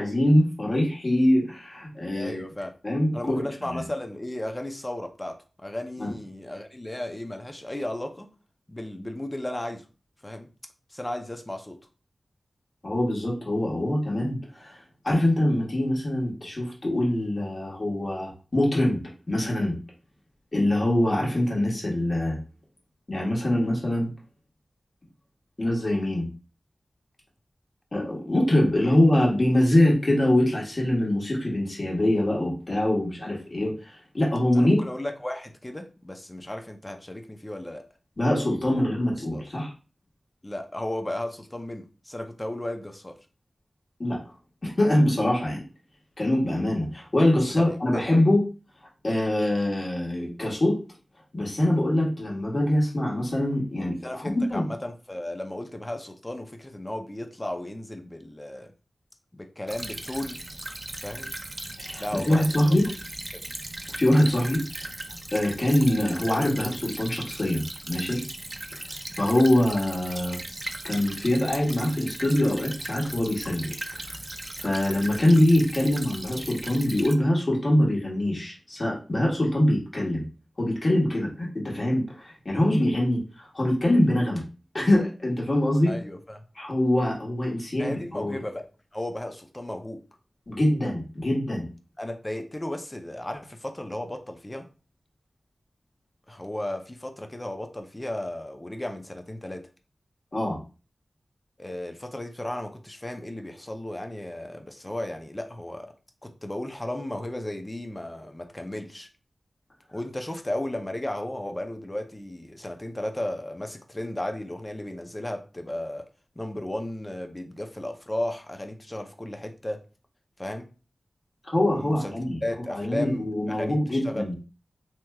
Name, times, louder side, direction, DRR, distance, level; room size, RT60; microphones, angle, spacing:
voice 1, 0.0-2.4 2.8-3.5 3.7-3.8 6.0-6.1 12.8-14.8 15.0-19.0 19.3-19.7 20.5-22.4 23.1-24.1 25.6-26.3 27.9-34.8 38.2-39.7 44.0-44.2 44.6-45.6 46.2-48.4 49.0-50.8 51.3-54.0 54.5-54.7 61.8-62.9 63.9-64.6 65.3-68.2 69.2-70.4 70.8-73.7 74.6-80.3 80.6-84.4 84.7-85.9 86.6-88.4 90.5-91.7 100.3-100.6 121.4-122.4 122.7-124.3, left 1 dB, 45° left, -3 dB, 1.4 m, -24 dB
voice 2, 2.1-2.8 3.1-8.3 8.7-9.8 10.2-10.5 10.9-11.8 34.5-37.8 39.2-39.4 40.4-43.2 47.4-48.1 54.0-58.7 59.3-60.4 61.0-61.3 62.0-62.5 85.9-86.4 87.8-88.6 88.9-90.0 92.0-94.7 96.3-99.7 101.6-105.9 106.2-109.1 109.9-116.0 116.4-119.8 120.4-120.7 121.7-122.2 122.4-124.2, left 1 dB, 20° left, 5 dB, 0.5 m, -34 dB
Stream / Trickle dribble, 59.7-77.1, right 1 dB, 30° right, 0.4 m, -38 dB
3.3 x 3.0 x 2.3 m, 0.34 s
wide cardioid pair, 85°, 0 cm